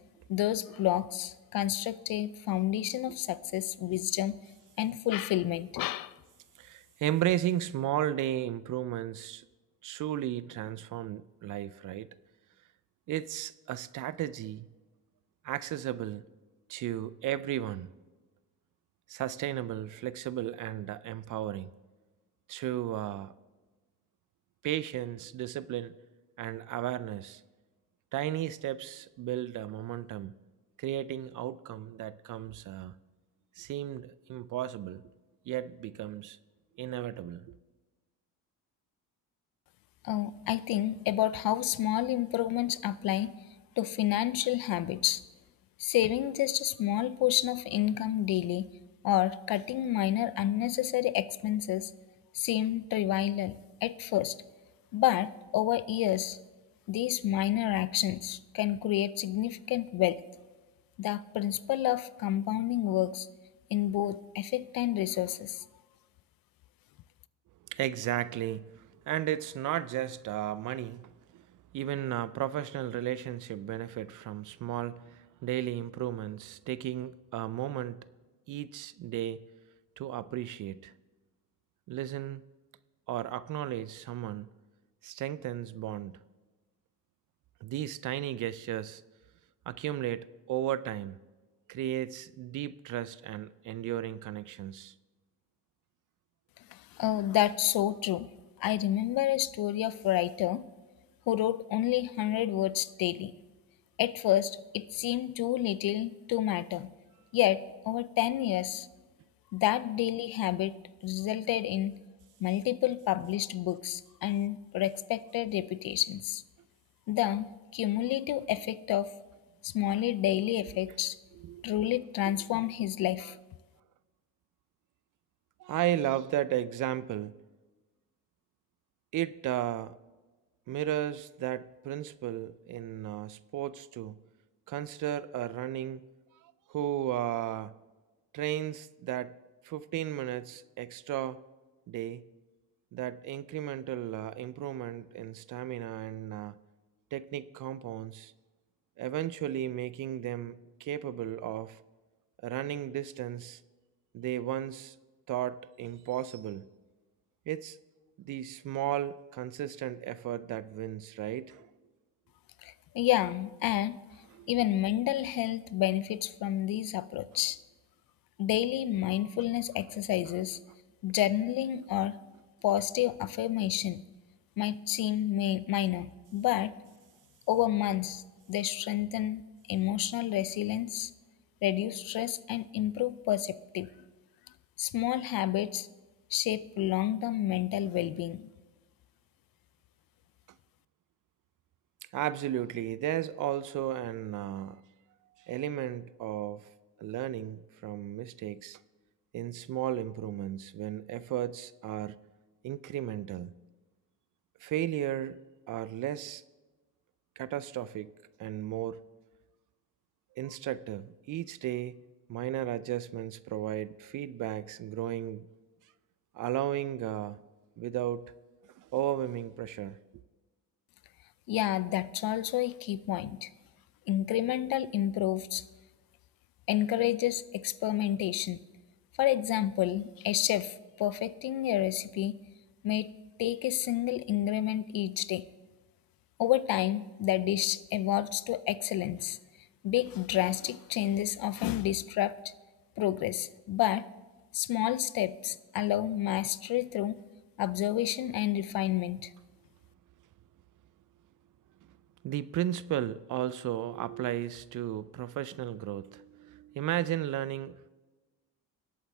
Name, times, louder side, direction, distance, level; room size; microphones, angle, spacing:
voice 1, 0.3-4.3 4.8-6.1 40.0-43.4 43.8-45.2 45.8-48.7 49.0-51.9 52.3-54.3 54.9-56.4 56.9-60.2 61.0-63.3 63.7-65.6 96.7-98.3 98.6-100.6 101.3-103.3 104.0-106.9 107.3-108.9 109.5-110.8 111.0-111.9 112.4-116.4 117.1-119.1 119.6-121.2 121.6-123.4 162.6-164.0 164.5-167.6 168.4-170.6 171.0-172.1 172.6-174.0 174.6-176.7 177.5-178.2 178.5-179.4 179.7-181.1 181.6-183.9 184.8-185.9 186.3-188.5 221.5-223.5 224.1-225.6 226.7-228.6 229.2-232.3 232.8-233.1 233.4-235.5 236.4-239.4 239.8-242.3 243.0-244.1 244.5-247.2 247.6-249.3, left 14 dB, 60° left, 0.6 m, -29 dB
voice 2, 6.6-9.4 9.8-12.1 13.1-14.7 15.4-16.3 16.7-17.9 19.1-21.7 22.5-23.3 24.6-25.9 26.4-27.4 28.1-30.3 30.8-32.9 33.6-35.0 35.5-36.4 36.8-37.5 67.7-71.4 71.7-78.0 78.5-79.4 80.0-80.9 81.9-82.4 83.1-84.5 85.0-86.2 87.6-89.0 89.7-91.1 91.7-94.9 121.4-121.8 123.2-123.3 125.6-127.4 129.1-129.9 130.7-134.2 134.7-136.0 136.4-137.8 138.3-139.3 139.6-141.4 141.9-142.2 142.9-146.6 147.1-148.3 149.0-151.8 152.4-153.6 154.1-154.9 155.3-156.6 157.5-157.8 158.2-161.7 164.3-164.5 192.1-194.8 195.4-196.7 197.0-198.8 199.3-202.2 202.6-203.5 204.6-205.4 205.7-206.4 207.4-208.1 208.4-209.0 210.4-212.0 212.3-215.5 216.3-217.4 217.8-218.3 218.8-220.0 252.2-257.9, right 12 dB, 50° right, 0.5 m, -34 dB
24.0 x 8.5 x 3.5 m
supercardioid pair, 85°, 39 cm